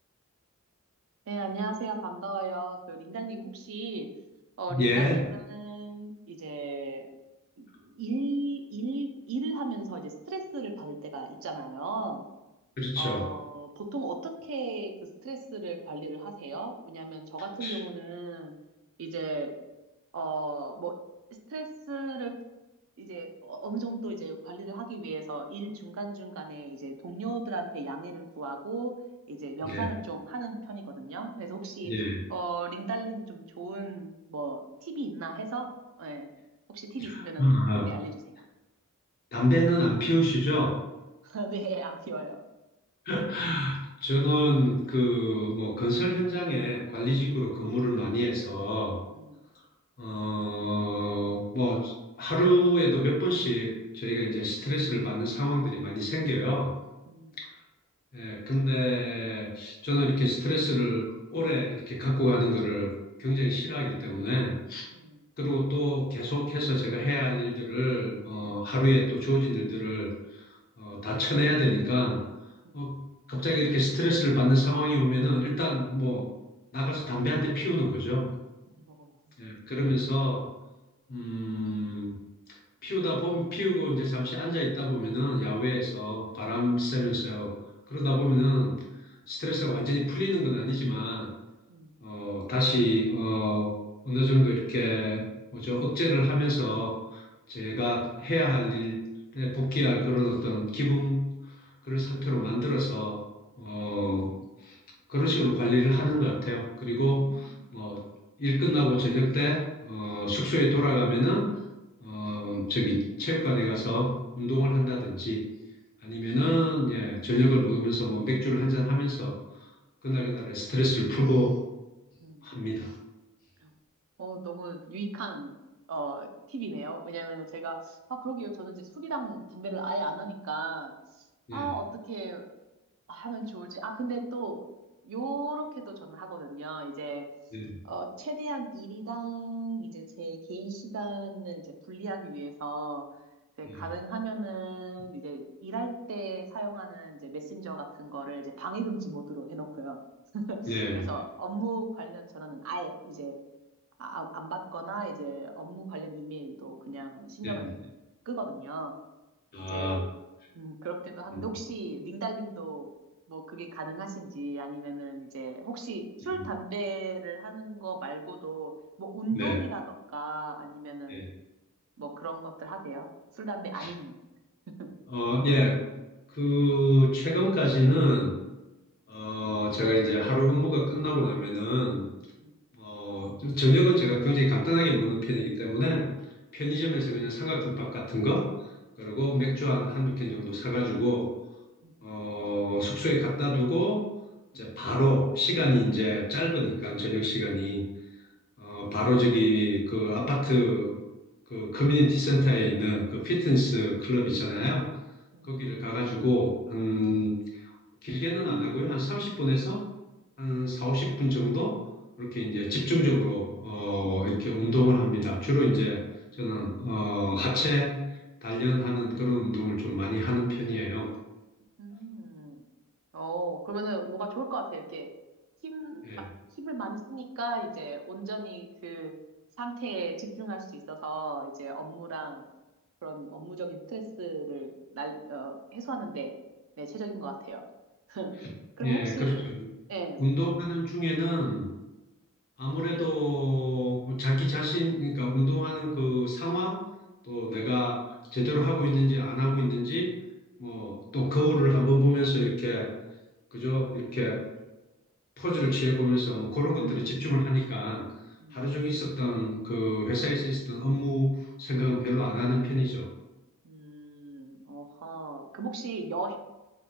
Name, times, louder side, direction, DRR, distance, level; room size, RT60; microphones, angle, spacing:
voice 1, 1.3-4.1 4.6-7.1 7.6-12.3 13.0-14.9 15.2-18.5 19.0-19.5 20.1-20.9 21.5-22.4 23.0-29.0 29.3-31.9 32.3-35.7 36.0-36.3 36.7-37.5 37.9-38.2 41.2-42.4 49.1-49.4 57.1-57.4 64.9-65.2 72.6-72.9 78.8-79.2 91.7-91.9 107.2-107.7 122.2-122.5 123.6-123.7 124.2-125.6 125.9-131.0 131.5-132.4 133.1-134.6 135.0-137.3 137.8-143.1 143.6-150.0 150.3-153.4 154.0-157.7 158.3-159.0 159.7-160.0 160.5-162.9 163.3-169.8 170.1-171.3 172.0-173.1 173.4-174.2 174.8-174.9 182.4-182.6 191.8-191.9 205.3-205.6 221.8-222.7 223.1-225.1 225.6-226.2 226.6-229.1 229.6-232.4 233.0-236.3 236.8-237.6 238.1-238.3 238.8-239.5 239.9-240.2 256.8-257.0 258.4-258.8 263.6-266.4, right 3 dB, 65° right, 5 dB, 0.4 m, -36 dB
voice 2, 4.7-5.2 12.8-13.2 17.6-17.8 29.6-29.9 31.8-32.2 37.0-37.8 39.3-40.8 43.1-49.0 50.0-56.7 57.4-57.5 58.1-62.9 63.2-64.9 65.4-70.1 70.4-70.5 70.8-72.2 72.7-73.0 73.3-76.3 76.7-78.3 79.4-80.4 81.1-82.1 82.8-87.5 87.9-88.7 89.3-91.3 92.0-93.7 94.0-99.0 99.3-101.3 101.8-103.2 103.6-104.3 104.6-104.8 105.1-108.0 108.4-111.5 112.0-115.4 116.0-119.3 119.6-119.7 120.0-121.5 122.4-122.9 131.5-131.6 137.5-137.7 143.6-143.9 150.7-151.0 157.4-157.5 159.5-160.0 161.3-161.4 166.2-166.4 169.3-169.6 171.1-171.2 173.8-173.9 175.1-175.8 176.3-178.3 179.1-182.0 182.8-186.0 186.5-188.7 189.0-191.3 192.0-194.0 194.5-197.8 198.6-201.0 201.5-204.9 205.4-207.3 207.6-207.7 208.0-209.8 210.4-211.8 212.2-216.0 216.4-218.0 218.4-221.1 226.1-226.2 238.8-239.6 240.2-241.7 242.6-246.8 247.2-250.1 250.6-252.9 253.5-254.4 255.4-258.0 258.5-263.1, equal, 45° left, -2 dB, 0.8 m, -27 dB
3.5 x 2.8 x 2.4 m, 1.0 s
head